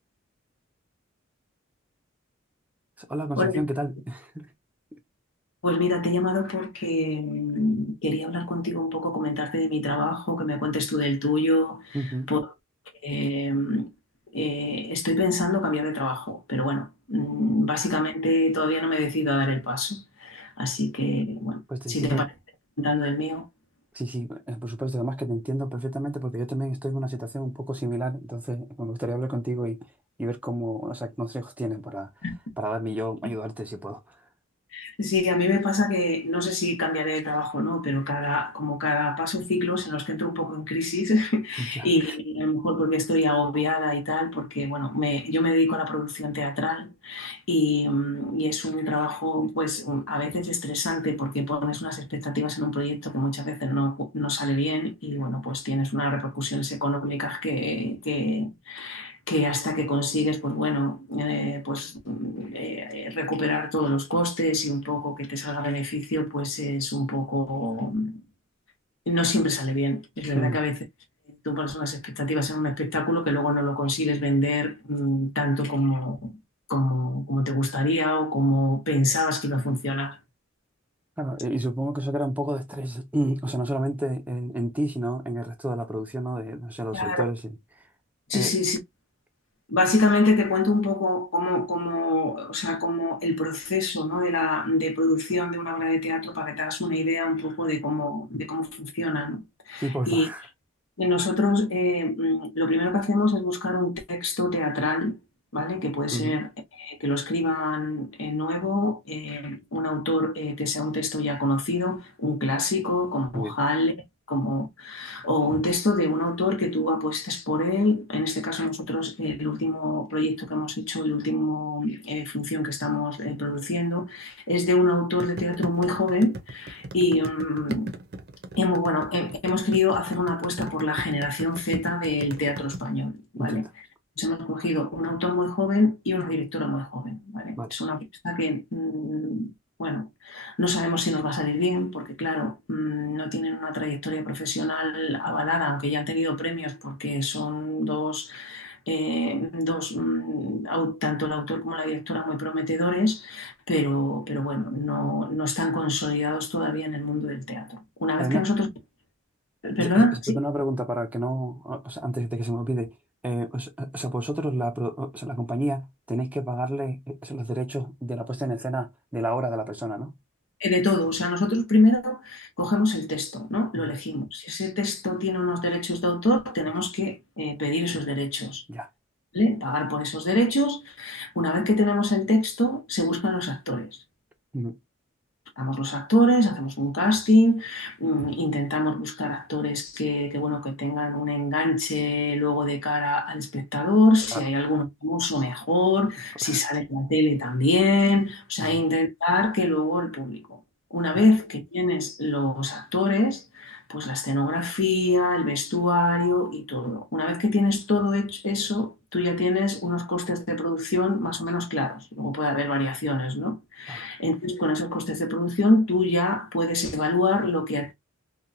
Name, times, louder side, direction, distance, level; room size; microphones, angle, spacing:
voice 1, 3.0-4.5 11.9-12.3 21.7-22.2 23.9-29.8 30.2-32.1 32.6-34.0 41.6-42.2 70.3-70.6 81.2-87.6 88.3-88.6 99.8-100.5 106.1-106.4 113.3-113.6 133.4-133.7 137.6-137.7 158.2-158.5 159.8-162.9 163.2-170.1 173.8-173.9 178.7-178.9 184.5-184.8 194.3-194.4 196.4-196.6 198.7-198.8 201.1-201.2 213.9-214.0, right 1 dB, 10° right, 0.4 m, -30 dB
voice 2, 5.6-11.8 12.3-12.4 13.0-13.9 14.3-21.6 21.9-22.3 22.8-23.5 32.2-32.3 34.7-68.2 69.1-70.8 71.4-76.3 76.7-80.2 86.9-87.3 88.3-88.8 89.7-99.4 99.7-100.3 101.0-105.2 105.5-106.5 106.8-113.9 114.3-127.9 128.5-133.6 134.2-138.0 138.2-139.5 139.8-158.7 159.6-160.3 170.6-178.6 179.3-183.9 185.6-200.6 200.9-217.9, left 2 dB, 80° left, 0.9 m, -25 dB
sound 1, 125.2-132.8, right 2 dB, 55° right, 0.6 m, -35 dB
2.9 x 2.2 x 2.5 m
head